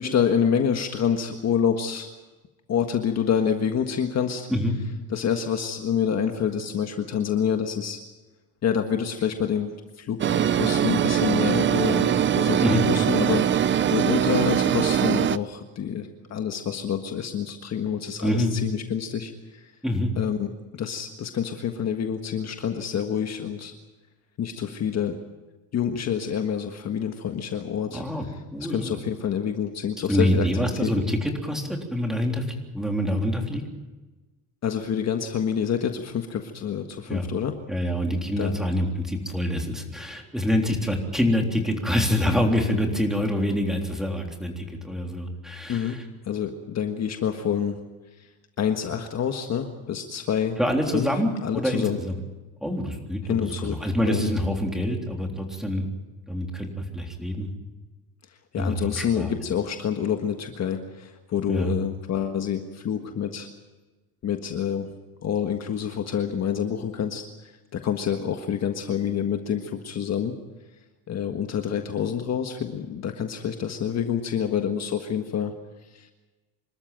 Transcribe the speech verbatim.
da eine Menge Strandurlaubsorte, die du da in Erwägung ziehen kannst. Mhm. Das erste, was mir da einfällt, ist zum Beispiel Tansania. Das ist, ja, da würdest du vielleicht bei den Flugkosten ein bisschen mehr müssen, aber die Unterhaltskosten, auch die, alles, was du dort zu essen und zu trinken holst, ist alles mhm. ziemlich günstig. Mhm. Ähm, das, das kannst du auf jeden Fall in Erwägung ziehen. Strand ist sehr ruhig und nicht so viele Jugendliche, ist eher mehr so familienfreundlicher Ort. Oh, das kannst du auf jeden Fall in Erwägung ziehen. Hast du eine Idee, was da so ein Ticket kostet, wenn man da hinterfliegt, wenn man da runterfliegt? Also für die ganze Familie, ihr seid ja zu fünf Köpfe, zu fünft, ja. oder? Ja, ja, und die Kinder Dann, zahlen im Prinzip voll. Das ist, das nennt sich zwar Kinderticket, kostet aber ungefähr nur zehn Euro weniger als das Erwachsenenticket oder so. Mhm. Also dann gehe ich mal von eins Komma acht aus, ne? Bis zwei. Für alle zusammen? Alle oder zusammen? zusammen? Oh, das geht. Hin und zurück. Also ich meine, das ist ein Haufen Geld, aber trotzdem, damit könnte man vielleicht leben. Ja, ansonsten gibt es ja auch Strandurlaub in der Türkei, wo du ja. äh, quasi Flug mit, mit äh, All-Inclusive-Hotel gemeinsam buchen kannst. Da kommst du ja auch für die ganze Familie mit dem Flug zusammen äh, unter dreitausend raus. Da kannst du vielleicht das in Erwägung ziehen, aber da musst du auf jeden Fall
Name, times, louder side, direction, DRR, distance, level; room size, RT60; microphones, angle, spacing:
voice 1, 0.0-2.1 2.7-4.5 5.1-8.0 8.6-19.7 20.2-23.7 24.4-25.2 25.7-28.3 28.7-30.9 34.6-37.5 38.4-38.5 45.7-46.0 46.3-47.8 48.6-50.6 50.9-51.1 51.4-52.0 53.2-53.8 54.1-54.3 58.5-63.5 64.2-64.9 65.2-70.3 71.1-75.5 75.9-76.1, left 8 dB, 40° left, 5 dB, 1.6 m, -27 dB
sound 1, 10.2-15.4, right 9 dB, 30° right, 0.6 m, -22 dB
voice 2, 18.2-18.5 19.8-20.1 27.9-28.2 28.5-28.9 30.1-32.5 32.7-33.6 37.1-37.3 37.7-46.0 50.6-52.1 52.6-55.9 56.3-57.5 58.6-59.3 61.5-61.8, equal, ahead, 2 dB, 3.6 m, -26 dB
26.0 x 13.5 x 9.0 m, 1.2 s
cardioid pair, 140°, 40 cm